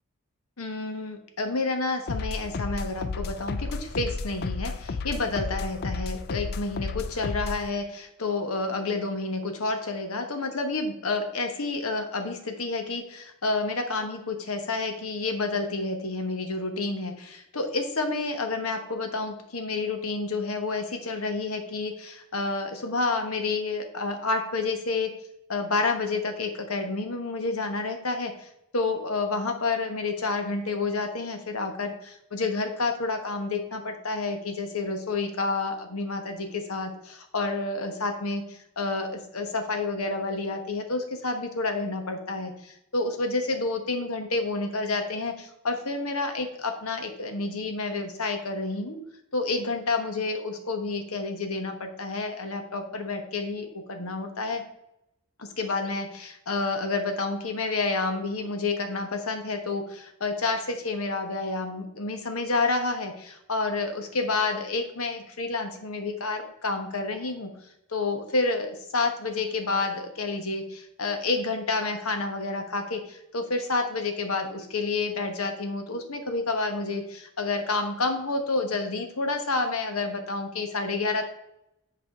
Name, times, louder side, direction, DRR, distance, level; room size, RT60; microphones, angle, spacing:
voice 1, 0.6-25.1 25.5-28.5 28.7-49.0 49.3-54.6 55.4-67.5 67.9-81.2, left 3 dB, 90° left, 6 dB, 1.3 m, -29 dB
sound 1, 2.1-7.7, left 4 dB, 45° left, 0.4 m, -32 dB
8.2 x 4.9 x 4.7 m, 0.83 s
head